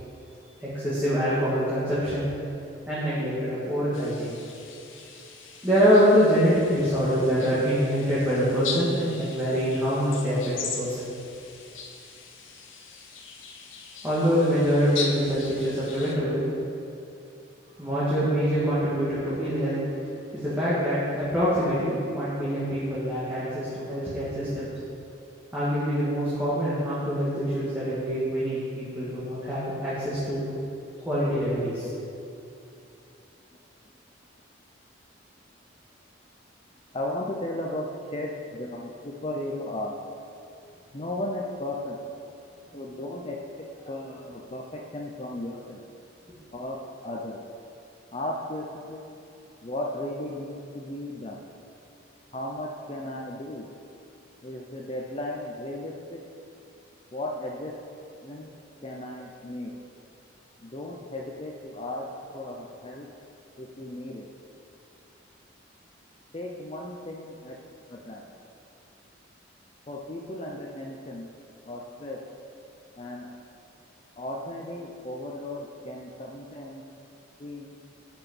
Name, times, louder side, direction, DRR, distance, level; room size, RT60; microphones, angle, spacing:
voice 1, 0.6-2.3 2.9-4.3 5.6-11.1 14.0-16.4 17.8-19.8 20.3-24.7 25.5-30.4 31.1-31.9, equal, 10° right, -11 dB, 1.9 m, -25 dB
sound 1, 3.9-16.1, left 5 dB, 80° left, 1.0 m, -39 dB
voice 2, 36.9-40.0 40.9-42.0 42.7-43.4 43.8-45.8 46.5-47.4 48.1-49.0 49.6-51.4 52.3-53.7 54.4-56.2 57.1-57.7 58.2-58.5 58.8-59.7 60.6-62.1 62.3-63.1 63.6-64.3 66.3-67.6 67.8-68.3 69.9-71.3 71.6-72.2 73.0-73.3 74.2-76.8 77.4-77.8, left 1 dB, 30° left, -1 dB, 0.6 m, -35 dB
8.6 x 6.0 x 6.1 m, 2.8 s
head